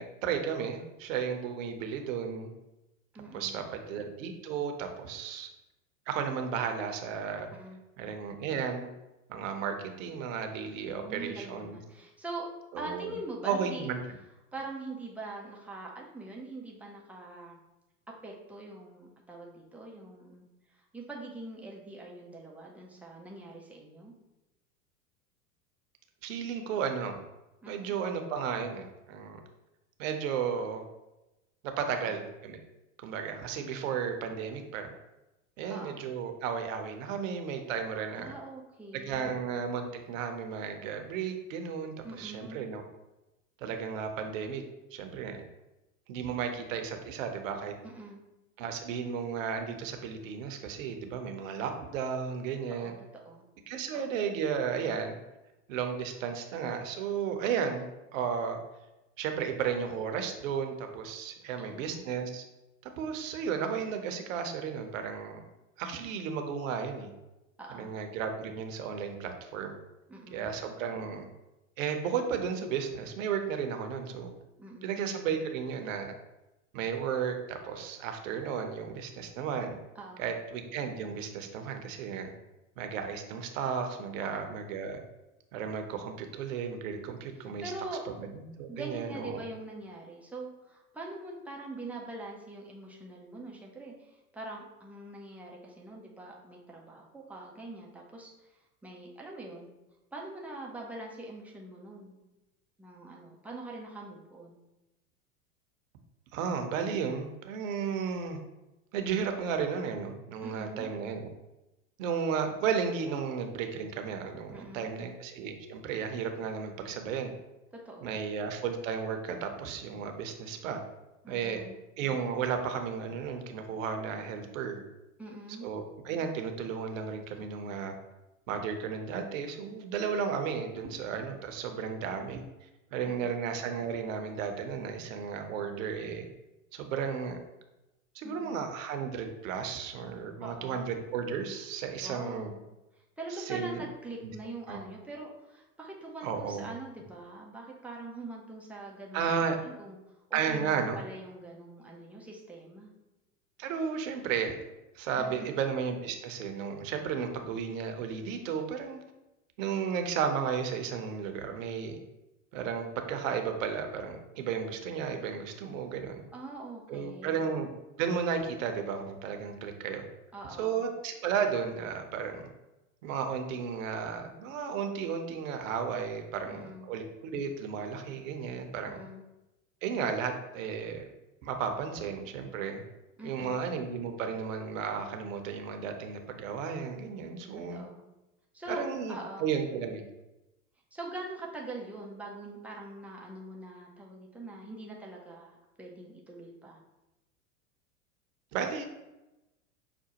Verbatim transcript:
Try kami, siya yung bumibili dun, tapos Mm. papadala dito, tapos ako naman bahala sa parang ayan, mga marketing, mga daily Hmm, operation. galing, ah. So, ah, So, tingin mo ba okey hindi naman siya. parang hindi ba naka alam mo yun, hindi ba nakaapekto yung tawag dito, yung yung pagiging L-D-R niyong dalawa dun sa nangyari sa inyo? Feeling ko ano, Mm. medyo ano pa nga yun, eh, parang medyo napatagal kami kumbaga. Kasi before pandemic pa, ayan Oo. medyo away-away na kami, may time rin na Ah, okey. talagang, ah, muntik na kami mag, ah, break gano'n. Tapos siyempre Mm. nung talagang, ah, pandemic siyempre hindi mo makikita isa't isa 'di ba kahit, Mm. ah, sabihin mong, ah, andito sa Pilipinas kasi 'di ba may mga lockdown ganyan. Totoo, totoo. Kasi like, ah, ayan, long distance na nga, so ayan, ah, siyempre iba rin yung oras dun tapos ayan may Totoo. business. Tapos ayun, ako yung nag-asikaso rin nun parang actually lumago nga yun, eh, parang, Oo. ah, grabe rin yun sa online platform. Mm. Kaya sobrang eh, bukod pa dun sa business may work na rin ako nun, so Mm. pinagsasabay ko rin yun na may work tapos after nun yung business naman. Oo. Kahit weekend yung business naman kasi nga mag-aayos ng stocks, mag, ah, Oo. mag, ah, para magco-compute uli, magre-recompute kung may stocks Pero pa ba dito, ganyan ganyan, nga 'di ba oo. yung nangyari. So, paano mo parang binabalanse yung emosyonal mo nun? Siyempre parang ang nangyayari kasi nun 'di ba may trabaho ka ganyan, tapos may alam mo yun, paano mo nababalanse yung emosyon mo nun ng ano, paano ka rin naka-move on? Ah, bale yun, parang medyo hirap nga rin nun, eh, 'no, nung, ah, Mm. time na yun 'no. Nung, ah, well hindi nung nag-break rin kami, ah, nung time Mm. na yun kasi siyempre ang hirap nga naman pagsabayan. Totoo. May, ah, full-time work ka tapos yung, ah, business pa. Eh, Mm. yung wala pa kaming ano nun kinukuha na helper. Mm. So, ayan tinutulungan lang rin kami nung, ah, mother ko nun dati. So, dalawa lang kami dun sa ano ta's sobrang dami. Parang Mm. naranasan nga rin namin dati nun na isang, ah, order, eh, sobrang siguro Mm. mga hundred plus or mga two Oo. hundred orders sa isang Wow! Talaga palang sale nag-click na yung ano oo. niyo, pero bakit humantong sa Oo. ano 'di ba, bakit parang humantong sa gano'ng Ah, sitwasyon kung okey ayun nga naman 'no. pala yung gano'ng ano niyo sistema? Pero siyempre sabi Mm. iba naman yung business, eh, nung siyempre nung pag-uwi niya uli dito parang nung nagsama kayo sa isang lugar may parang pagkakaiba pala. Parang iba yung gusto niya, iba yung gusto mo, gano'n. Ah, So, okey. parang dun mo nakikita 'di ba kung talagang click kayo. Oo. So, simula dun, ah, parang mga onting, ah, mga unti-unting, ah, away parang Mm. paulit-ulit, lumalaki, ganyan. Parang Mm. ayun nga lahat, eh, mapapansin siyempre yung Mm. mga ano, hindi mo pa rin naman makakalimutan yung mga dating napag-awayan, ganyan. So, Totoo. So parang oo. ayun talaga. So, gaano katagal yun bago parang naano mo na tawag dito, na hindi na talaga puwedeng ituloy pa? Bale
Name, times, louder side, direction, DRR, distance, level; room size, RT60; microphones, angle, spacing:
voice 1, 0.0-2.5 3.3-5.5 6.1-7.5 8.0-8.9 9.3-11.8 12.7-13.2 13.4-14.0 26.2-27.2 27.7-29.4 30.0-30.8 31.6-32.6 33.0-34.9 35.6-38.3 38.9-42.8 43.6-44.6 44.9-45.4 46.1-47.7 48.6-52.9 53.7-55.2 55.7-57.8 58.1-58.6 59.2-62.4 62.8-65.4 65.8-67.1 67.7-69.7 70.3-71.3 71.8-74.3 74.8-76.1 76.7-79.8 80.2-82.3 82.8-85.0 85.5-87.7 88.3-89.4 106.3-108.4 108.9-111.3 112.0-117.3 118.0-120.8 121.3-121.6 122.0-124.8 125.6-127.9 128.5-136.3 136.7-137.4 138.1-142.5 143.3-143.8 144.2-144.3 144.7-144.8 146.2-146.6 149.1-149.6 150.3-151.0 153.6-154.6 154.9-159.0 159.6-162.0 162.5-166.2 166.9-167.7 168.0-170.0 170.6-172.5 173.0-179.0 179.8-181.1 181.4-182.8 183.2-187.8 188.7-190.0 198.5-198.9, right 7 dB, 65° right, 5 dB, 0.7 m, -34 dB
voice 2, 3.1-3.6 7.5-7.8 10.8-12.5 12.8-13.9 14.5-17.6 18.1-20.4 20.7-24.1 27.6-27.9 31.9-32.2 35.7-36.0 38.1-39.3 42.0-42.7 47.8-48.2 52.8-52.9 53.3-53.4 61.6-62.0 67.6-67.9 70.1-70.5 74.6-74.9 80.0-80.3 84.2-84.5 87.4-88.1 88.7-98.6 98.8-99.7 100.1-102.2 102.8-104.6 110.4-110.9 114.5-114.9 117.7-118.2 121.2-121.8 125.2-125.7 133.0-133.3 138.2-138.6 140.4-140.8 142.0-142.6 142.9-149.3 149.6-150.0 150.3-152.9 155.2-155.5 166.3-167.5 170.3-170.8 176.5-176.9 178.9-179.2 183.2-183.6 187.5-188.0 188.5-189.5 190.9-196.8, right 2 dB, 5° right, -2 dB, 0.3 m, -43 dB
5.9 x 2.1 x 2.8 m, 0.98 s
hypercardioid pair, 90°, 42 cm